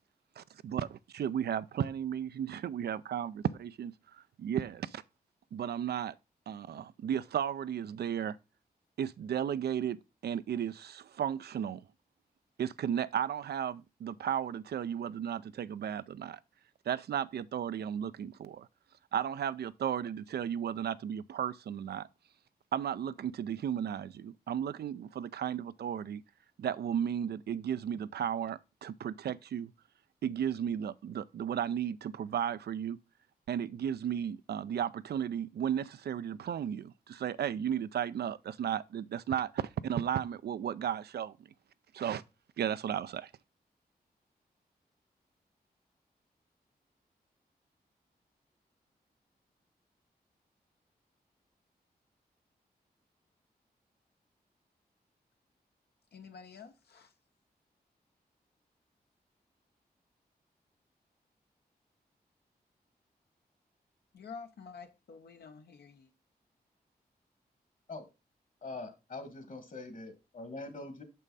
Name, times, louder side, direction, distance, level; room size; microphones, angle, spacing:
voice 1, 0.4-5.0 5.5-6.1 6.5-8.4 9.0-11.8 12.6-16.4 16.9-18.7 19.1-22.1 22.7-26.2 26.6-29.7 30.2-33.0 33.5-41.3 41.9-42.2 42.6-43.3, right 9 dB, 75° right, 0.4 m, -34 dB
voice 2, 56.1-57.1 64.1-66.1, left 5 dB, 75° left, 0.9 m, -49 dB
voice 3, 68.6-71.0, left 2 dB, 55° left, 1.7 m, -43 dB
6.3 x 5.5 x 4.0 m
cardioid pair, 55°, 17 cm